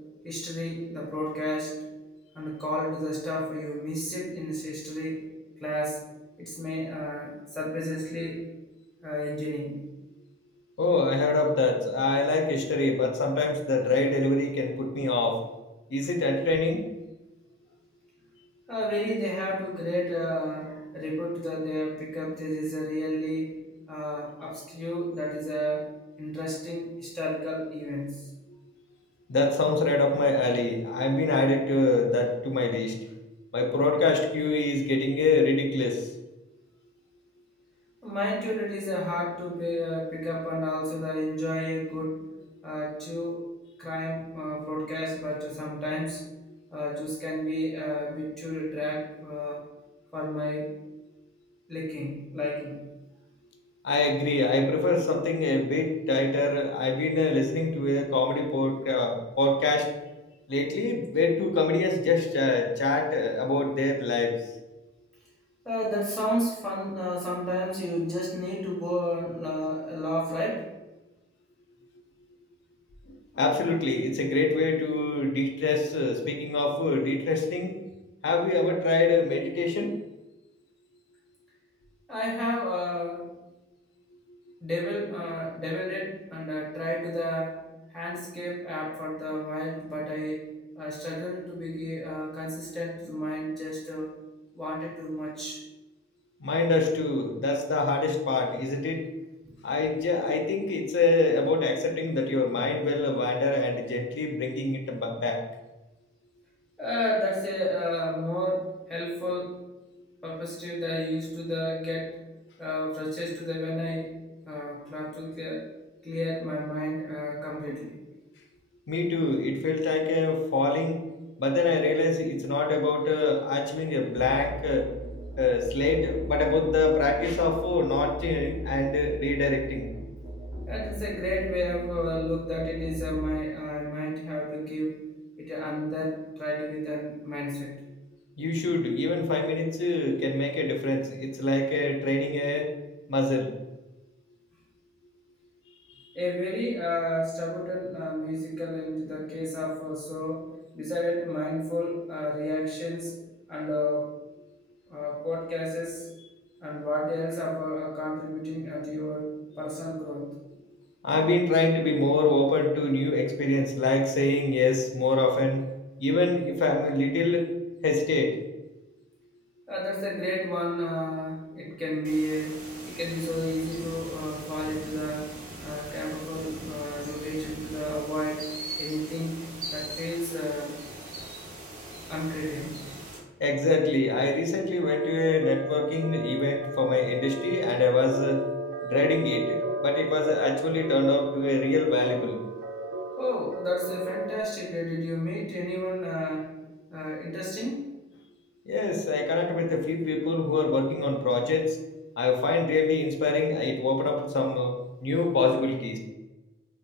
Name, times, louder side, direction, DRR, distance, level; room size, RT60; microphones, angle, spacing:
voice 1, 0.2-1.7 2.3-5.2 5.6-6.0 6.4-8.4 9.0-9.8 18.7-23.5 23.9-25.8 26.2-28.3 38.0-42.2 42.6-43.4 43.8-46.2 46.7-49.6 50.1-50.7 51.7-52.8 65.6-70.6 82.1-83.4 84.6-87.6 87.9-90.4 90.8-94.1 94.5-95.6 99.4-99.5 106.8-109.6 110.2-112.1 112.6-114.2 114.4-115.6 116.0-118.0 130.7-135.0 135.4-137.8 146.1-150.5 150.7-153.1 153.5-154.1 154.9-156.1 156.6-159.3 159.6-160.3 169.7-175.2 175.6-178.4 178.8-179.4 179.7-180.7 182.1-182.8 193.2-196.5 196.9-197.9, left 1 dB, ahead, -7 dB, 0.6 m, -31 dB
voice 2, 10.8-15.4 15.9-16.8 29.3-32.9 33.5-36.1 53.8-59.9 60.5-64.4 73.3-77.7 78.2-80.0 96.4-99.0 99.6-105.4 118.9-121.0 121.4-124.9 125.4-129.9 138.4-142.7 143.1-143.5 161.0-165.6 166.0-167.4 167.8-168.3 183.4-188.4 188.8-192.4 198.7-201.8 202.2-204.7 205.0-206.0, left 3 dB, 65° left, 4 dB, 0.4 m, -25 dB
Musical instrument, 124.2-133.4, equal, 15° right, 1.1 m, -38 dB
sound 1, 172.0-183.2, right 1 dB, 45° right, 0.8 m, -41 dB
sound 2, 184.8-194.4, right 2 dB, 75° right, 0.3 m, -34 dB
3.3 x 2.7 x 2.2 m, 1.1 s
head